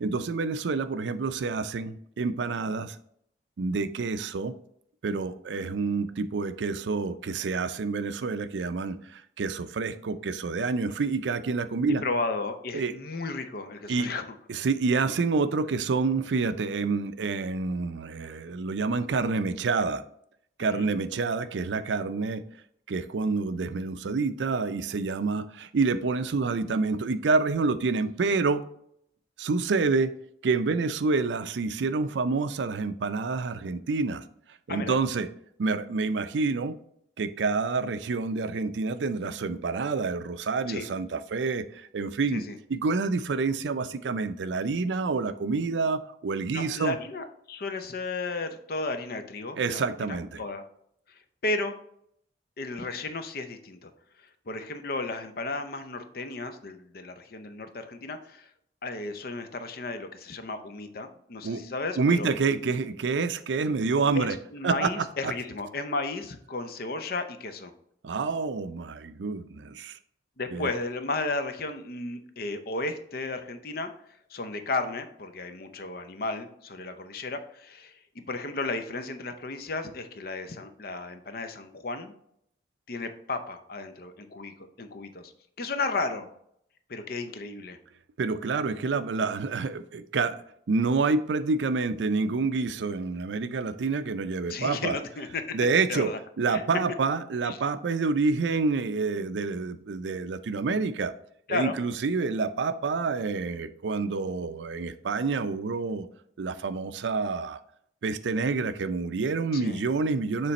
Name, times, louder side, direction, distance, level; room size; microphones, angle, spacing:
voice 1, 0.0-3.0 3.6-4.5 5.0-12.0 12.7-12.9 13.9-14.1 14.5-20.0 20.6-22.4 22.9-28.6 29.4-30.1 30.4-34.2 34.7-35.3 35.6-36.8 37.2-42.4 42.7-46.9 49.6-50.4 61.4-61.6 62.0-64.4 64.6-65.3 68.0-70.0 70.5-70.7 88.2-90.4 90.7-95.0 95.5-96.1 96.4-101.1 101.5-106.1 106.4-107.6 108.0-110.5, right 4 dB, 90° right, 0.4 m, -28 dB
voice 2, 12.0-14.2 20.6-20.9 34.7-35.0 40.7-40.9 42.3-42.6 46.5-49.8 50.1-50.6 51.1-51.7 52.6-53.9 54.2-58.5 58.8-62.3 64.1-67.7 70.4-73.9 74.3-82.1 82.9-85.3 85.6-86.3 86.9-87.8 94.5-95.6 95.9-96.2 96.5-96.6 97.4-97.6 98.5-98.6 101.5-101.8 109.5-109.8, left 3 dB, 55° left, 0.6 m, -34 dB
6.9 x 3.3 x 4.1 m
head